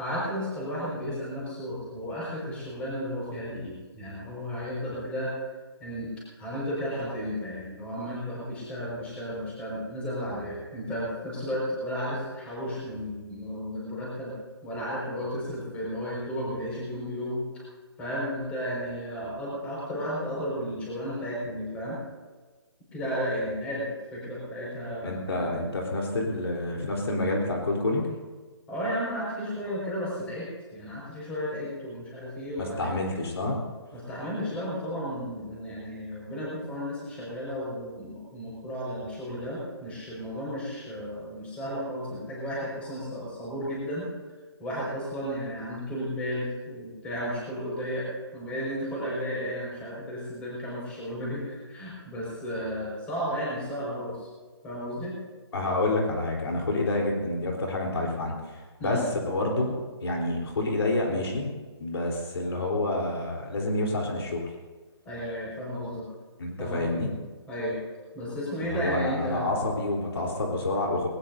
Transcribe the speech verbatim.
ساعات يا اسطى الواحد بيسأل نفسه هو آخرة الشغلانة اللي هو فيها دي إيه؟ يعني هو هيفضل كده، يعني هنفضل كده لحد إمتى؟ يعني هو عمال بقى بيشتغل ويشتغل ويشتغل، ماذا بعد؟ يعني أنت في نفس الوقت ولا عارف تحوش من من المرتب، ولا عارف اللي هو تصرف اللي هو يا دوبك بتعيش اليوم بيوم. فاهم أنت يعني أك- أكتر واحد قدر الشغلانة بتاعتنا دي، فاهم؟ كده يعني عارف الفكرة بتاعتها. انت انت في نفس ال... في نفس المجال بتاع الكود كولينج. اه يا عم قعدت فيه شوية وكده بس تعبت، يعني قعدت فيه شوية تعبت ومش عارف ايه ما وبعدين استحملتش صح؟ ما استحملتش. لا ما طبعا، يعني ربنا يكون في عون الناس اللي شغالة وم- ومجبورة على الشغل ده. مش الموضوع مش مش سهل خالص، محتاج واحد أصلا ص- صبور جدا، واحد أصلا يعني عنده طولة بال وبتاع، مش خلقه ضيق. وبعدين انت خلقك ضيق ليه؟ أنا مش عارف انت لسه ازاي مكمل في الشغلانة دي. بس آه، صعبة يعني، مش سهلة خالص. فاهم قصدي؟ هقول لك على حاجه، انا خلقي ضيق جدا، دي اكتر حاجه انت عارفها عني. مم. بس برضه يعني خلقي ضيق ماشي، بس اللي هو لازم يوسع عشان الشغل. أيوه أيوه فاهم قصدك. انت فاهم قصدك. فاهمني؟ أيوه. بس اسمه ايه اللي ده هو يعني انت؟ عصبي وبتعصب بسرعه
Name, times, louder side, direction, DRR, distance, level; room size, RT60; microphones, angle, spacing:
voice 1, 0.0-5.3 5.8-6.1 6.4-14.3 14.6-17.4 18.0-22.0 22.9-23.8 24.1-25.4 28.7-32.9 33.9-44.1 44.6-54.3 54.6-55.1 58.8-59.0 65.0-66.1 66.6-66.9 67.5-67.8 68.1-69.5, equal, 10° left, -5 dB, 5.1 m, -33 dB
voice 2, 25.0-28.1 32.6-33.6 55.5-61.5 61.8-64.5 66.4-67.1 68.6-71.1, left 2 dB, 65° left, -1 dB, 3.8 m, -28 dB
20.0 x 19.5 x 2.7 m, 1.4 s
hypercardioid pair, 165°, 14 cm